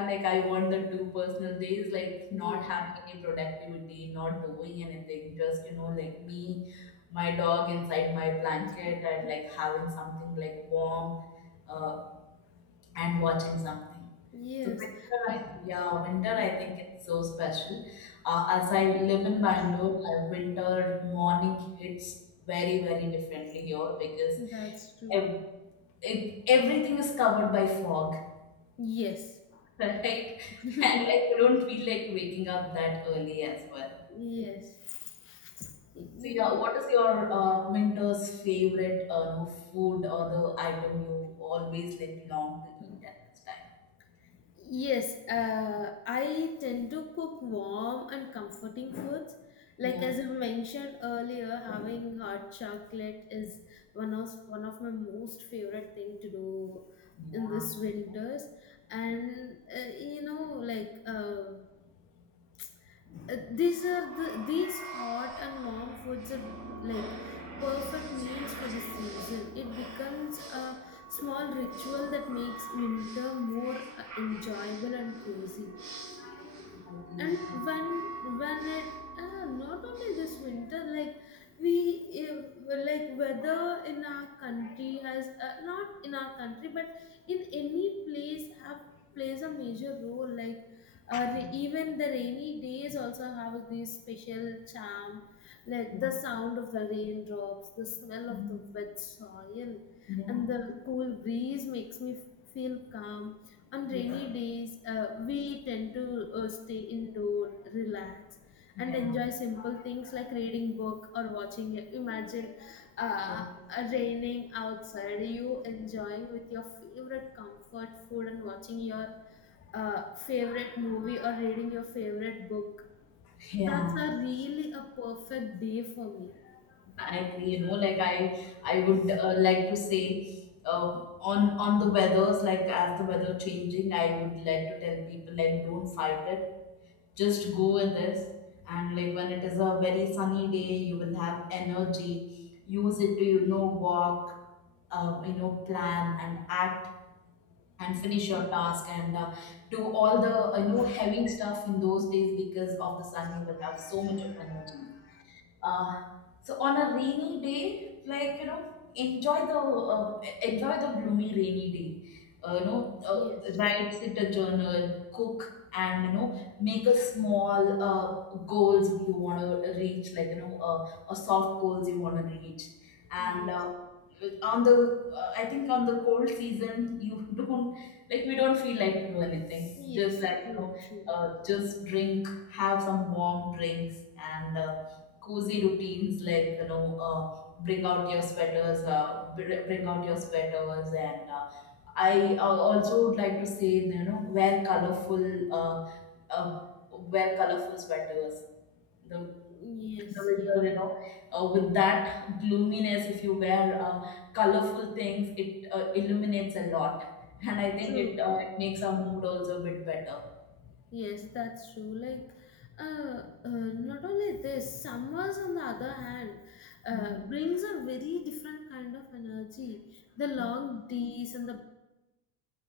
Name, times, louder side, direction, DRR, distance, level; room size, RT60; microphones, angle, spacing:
voice 1, 0.0-11.2 11.7-12.0 12.9-14.1 14.8-16.7 17.1-22.1 22.5-24.7 25.1-25.4 26.0-28.2 29.8-34.0 36.2-42.6 43.0-43.1 43.5-43.6 49.8-50.1 57.2-57.7 76.7-77.2 91.1-91.2 95.9-96.0 98.3-98.5 100.1-100.5 103.9-104.1 108.8-109.2 113.3-113.4 123.4-124.0 127.0-130.2 130.6-136.5 137.2-138.3 138.7-142.2 142.7-144.4 144.9-146.9 147.8-154.9 155.3-156.1 156.5-158.7 159.0-161.9 162.4-172.7 173.1-173.7 174.2-183.9 184.2-184.8 185.2-191.6 191.9-195.9 196.3-196.6 196.9-198.4 199.0-199.3 200.1-207.1 207.4-210.2 216.9-217.2, left 7 dB, 50° left, 5 dB, 2.2 m, -29 dB
voice 2, 2.3-2.7 14.3-15.1 15.5-15.6 16.4-16.5 24.4-25.2 28.8-29.6 30.6-30.9 34.1-36.6 42.8-43.0 44.6-61.7 62.6-88.9 89.1-102.2 102.5-108.2 108.5-122.7 123.7-126.8 127.6-127.7 147.9-148.3 150.6-150.9 153.6-155.2 163.1-163.4 173.2-173.6 179.8-180.2 180.4-181.1 199.5-200.6 207.9-208.2 210.9-221.6, left 7 dB, 25° left, 6 dB, 0.8 m, -36 dB
sound 1, 63.6-81.2, right 3 dB, 35° right, 5.4 m, -43 dB
15.0 x 5.8 x 7.5 m, 1.0 s
supercardioid pair, 105°, 47 cm